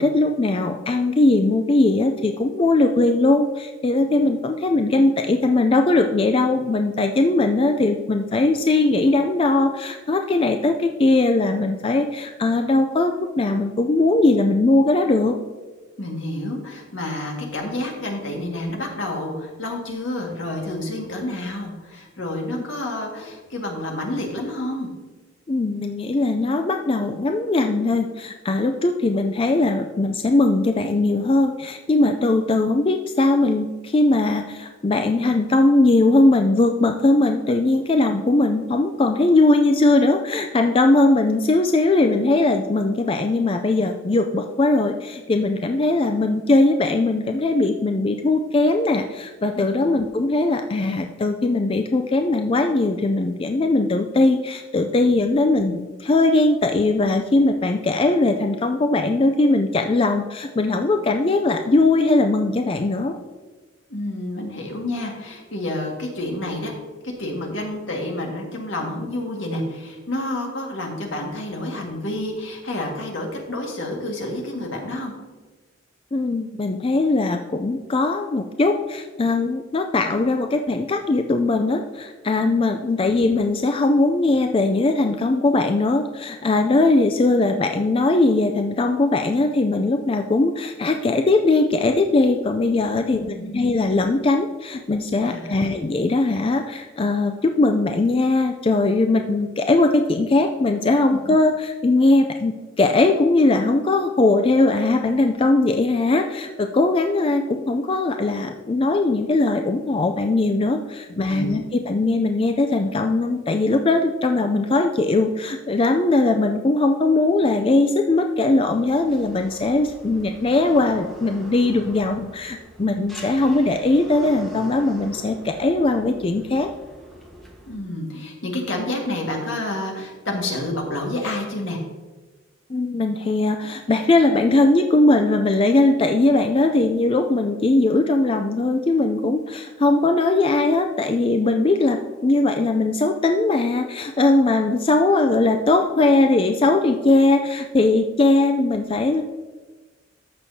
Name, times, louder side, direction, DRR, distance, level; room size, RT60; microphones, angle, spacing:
voice 1, 0.0-15.4 25.5-63.2 76.1-126.7 132.7-149.2, left 2 dB, 30° left, 5 dB, 0.4 m, -20 dB
voice 2, 16.0-24.9 49.5-50.1 63.9-66.7 67.0-75.1 93.1-93.6 95.2-95.8 111.3-111.7 127.7-131.8, left 1 dB, 75° left, 0 dB, 1.8 m, -29 dB
sound 1, 118.6-127.8, right 1 dB, ahead, 1.2 m, -43 dB
14.0 x 6.2 x 2.7 m, 1.3 s
head